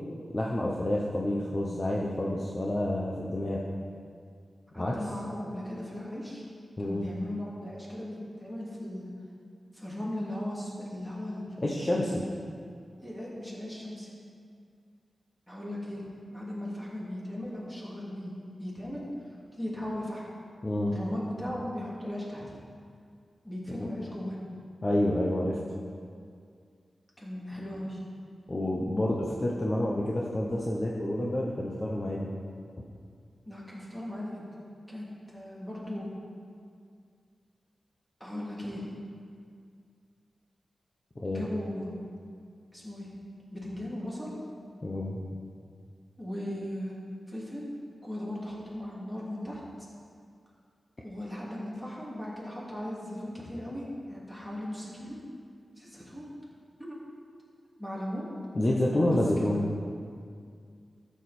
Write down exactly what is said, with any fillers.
لحمة أو فراخ، طبيخ، رز عادي خالص ولا في الدماغ. عدى العكس. معاهم قبل كده في العريش، كانوا مم. بيعملوا نوع عيش كده بيتعمل في ال... في الرمل اللي هو الس- اللي هو ال... عيش شمسي. إيه ده؟ مش العيش الشمسي. هقول لك ايه، بعد ما الفحم بيتعمل او الشغل بي... بيتعمل يبتدي يتحول لفحم. مم. الرماد بتاعه بيحطوا العيش تحتيه، بيدفنوا العيش جواه. أيوه أيوه عرفت. كان حلو أوي. وبرضه فطرت معاهم قبل كده فطار دسم زي الكورونا ده ولا كان فطارهم عادي؟ ده كان فطار عادي جدا. كانت آه، برضو هقول لك ايه، إيه؟ جابوا اسمه ايه، بتنجان وبصل مم. وفلفل، كل ده برضه حطوهم على النار من تحت ولحد ما اتفحم. وبعد كده حطوا عليه الزيتون كتير قوي، يعني بتاع حوالي نص كيلو زيت زيتون مع ليمون. زيت زيتون ولا بس كده. زيتون؟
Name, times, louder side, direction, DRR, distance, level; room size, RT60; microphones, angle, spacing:
voice 1, 0.3-3.6 4.7-4.9 6.8-7.1 11.6-12.3 20.6-21.0 23.8-23.9 24.8-25.6 28.5-32.3 41.2-41.5 44.8-45.2 58.5-59.6, left 1 dB, 30° left, -3 dB, 0.9 m, -28 dB
voice 2, 4.7-6.4 6.8-9.1 9.7-11.4 13.0-14.1 15.5-16.0 16.3-18.3 18.6-19.0 19.6-20.2 20.9-22.4 23.4-24.4 27.2-28.0 33.5-34.5 34.9-36.1 38.2-38.9 41.3-41.9 42.7-43.1 43.5-44.4 46.2-46.9 47.3-47.7 48.0-49.6 51.0-55.2 55.8-56.3 56.8-56.9 57.8-58.3 58.9-59.6, left 1 dB, 5° left, -6 dB, 2.7 m, -37 dB
13.5 x 7.2 x 4.3 m, 2.2 s
wide cardioid pair, 110°, 0 cm